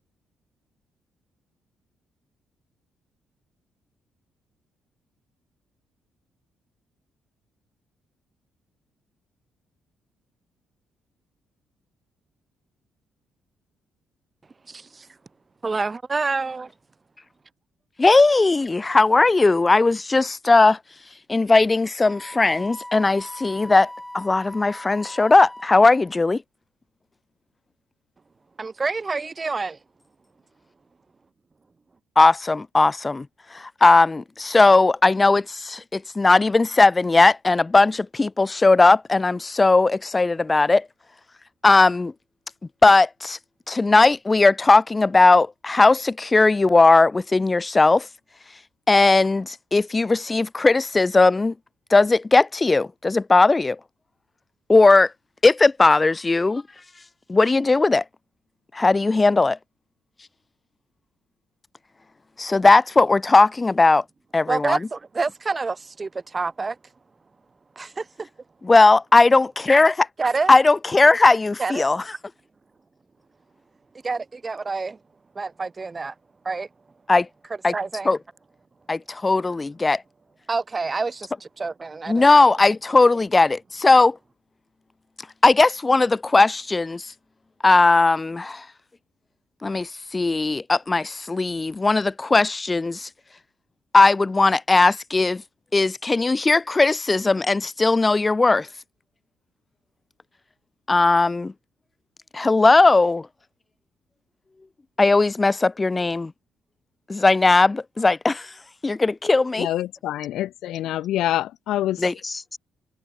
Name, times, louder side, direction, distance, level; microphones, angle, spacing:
voice 1, 14.7-15.1 15.6-16.7 28.6-29.8 64.5-66.8 67.8-68.3 70.2-70.5 71.6-71.8 74.0-75.0 75.3-76.1 76.4-76.7 77.7-78.1 80.5-82.4, right 4 dB, 30° right, 1.0 m, -27 dB
voice 2, 18.0-20.8 21.3-26.4 32.2-33.3 33.5-40.9 41.6-42.1 42.8-43.4 43.7-48.1 48.9-51.5 51.9-53.8 54.7-55.1 55.4-56.6 57.3-58.0 58.7-59.6 62.4-64.0 64.3-64.8 68.6-70.1 70.5-72.0 77.1-77.3 77.6-77.7 78.0-78.2 78.9-80.0 82.1-84.2 85.4-87.1 87.6-88.6 89.6-93.1 93.9-95.4 95.7-98.7 100.9-101.5 102.3-103.3 105.0-106.3 107.1-108.5 108.8-109.7 112.0-112.6, left 3 dB, 20° left, 1.3 m, -18 dB
Wind instrument woodwind instrument, 22.0-26.2, left 1 dB, 5° left, 7.9 m, -39 dB
voice 3, 109.6-112.0, left 13 dB, 80° left, 0.3 m, -26 dB
cardioid pair, 90°, 0 cm